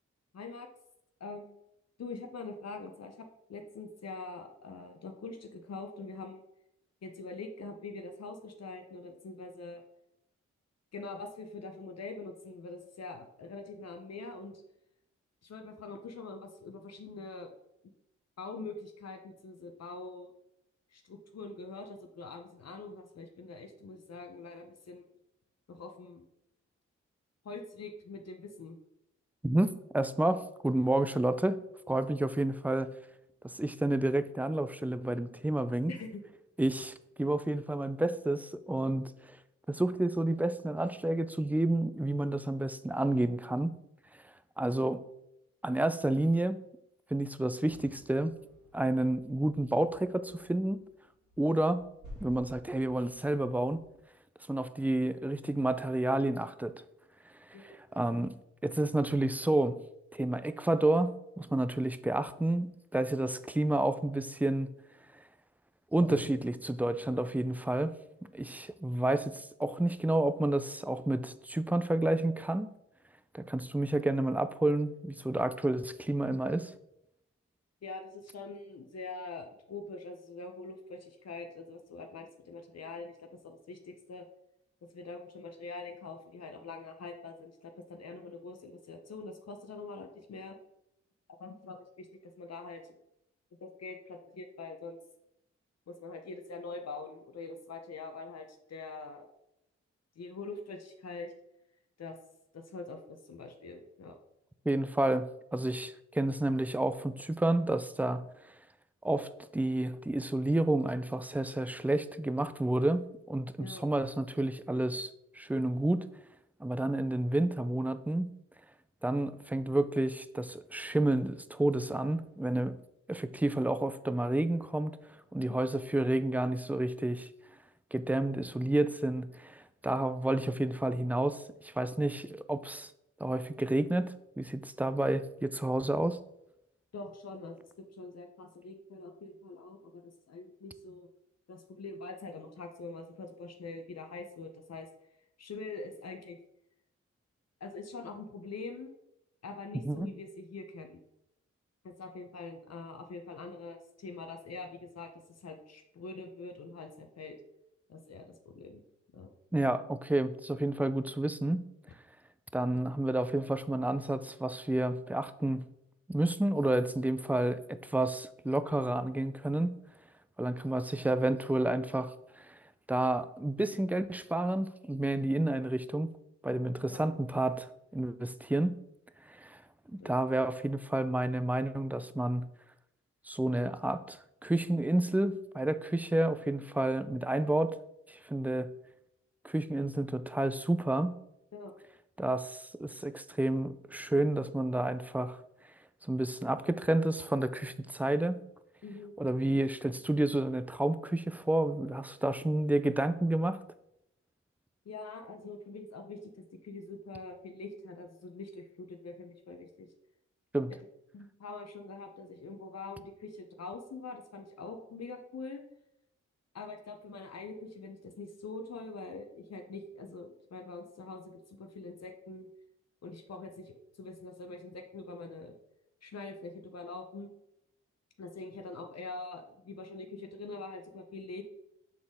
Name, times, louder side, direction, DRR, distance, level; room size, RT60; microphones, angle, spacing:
voice 1, 0.3-0.7 1.2-1.6 2.0-6.5 7.0-9.8 10.9-14.6 15.4-17.5 18.4-20.3 20.9-25.1 25.7-26.3 27.4-28.8 35.9-36.3 57.5-57.8 66.1-66.3 77.8-84.2 84.9-90.5 91.4-92.8 93.6-95.0 95.9-99.3 100.2-101.3 102.0-102.2 102.5-104.2 113.6-113.8 125.4-125.6 136.9-141.1 141.5-144.9 145.4-146.4 147.6-148.9 149.4-151.0 151.8-157.4 157.9-158.8 159.1-159.3 176.8-177.0 180.0-180.1 191.5-191.7 198.8-199.1 204.9-209.9 211.1-215.6 216.5-222.5 223.0-225.6 226.0-227.3 228.2-231.4, left 3 dB, 60° left, 5 dB, 0.8 m, -44 dB
voice 2, 29.4-31.6 31.9-32.9 33.4-35.9 36.6-39.1 39.7-43.7 44.6-45.0 45.6-46.6 47.1-48.3 48.7-50.8 51.4-51.9 52.2-53.8 54.5-56.7 57.6-58.3 58.6-59.8 60.1-64.7 65.9-67.9 68.3-72.7 73.3-76.7 104.7-108.3 109.0-115.1 115.3-116.1 116.6-118.3 119.0-122.8 123.1-124.9 125.3-127.3 127.9-132.9 133.2-136.2 149.9-150.1 159.5-161.7 162.5-165.6 166.1-169.8 170.4-172.5 172.9-176.1 176.4-178.8 179.3-179.6 180.0-182.5 183.3-187.8 188.1-188.7 189.4-191.2 192.2-195.4 196.0-198.4 199.2-203.6 210.5-210.7, right 1 dB, 5° right, 12 dB, 0.4 m, -30 dB
sound 1, 47.6-54.0, left 1 dB, 75° right, 2.1 m, -54 dB
6.9 x 4.0 x 3.6 m, 0.81 s
supercardioid pair, 45°, 29 cm